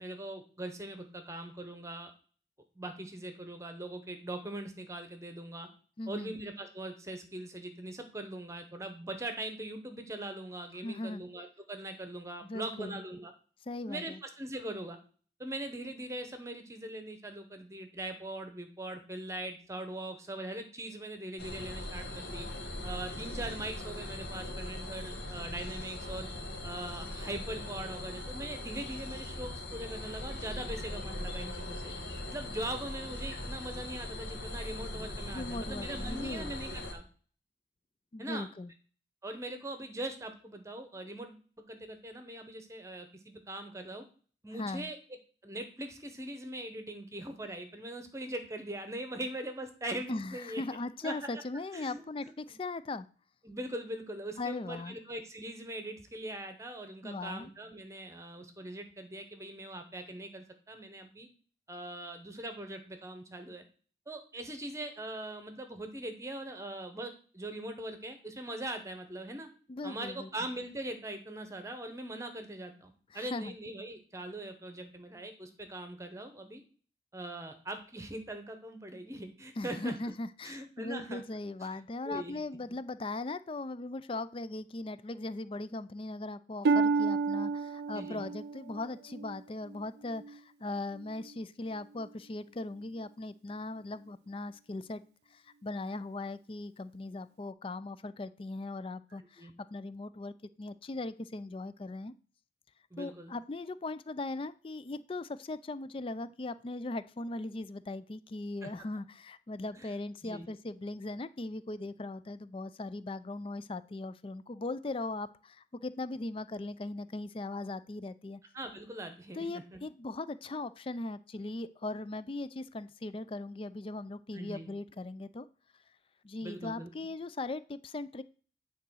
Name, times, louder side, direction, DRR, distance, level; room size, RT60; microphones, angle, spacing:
voice 1, 0.0-2.1 2.7-5.7 6.1-13.3 13.9-15.0 15.4-22.5 22.8-26.3 26.6-31.9 32.3-37.0 38.2-38.5 39.2-41.4 41.7-44.0 44.4-45.0 45.4-50.6 51.0-51.4 51.7-52.0 53.4-61.3 61.7-63.6 64.1-69.5 69.8-76.6 77.1-79.9 80.4-81.2 82.1-82.4 82.7-82.8 87.9-88.2 99.4-99.5 102.9-103.3 108.6-108.7 109.7-109.9 110.2-110.5 118.5-119.8 124.3-124.7 126.4-126.9, right 1 dB, 15° right, 7 dB, 1.0 m, -41 dB
voice 2, 6.0-6.4 10.8-11.2 12.4-13.0 13.7-14.2 35.3-36.5 38.1-38.7 44.6-44.9 50.1-53.1 54.4-55.0 57.0-57.5 69.7-70.3 73.1-73.5 79.6-95.0 95.3-102.1 103.0-118.4 119.4-125.5 126.2-128.2, left 2 dB, 30° left, 15 dB, 0.4 m, -39 dB
sound 1, 21.4-36.9, left 1 dB, 70° left, 1.8 m, -40 dB
Harp, 86.6-90.4 90.9-91.3 92.0-92.1, right 4 dB, 60° right, 0.4 m, -31 dB
9.4 x 4.0 x 6.2 m, 0.42 s
head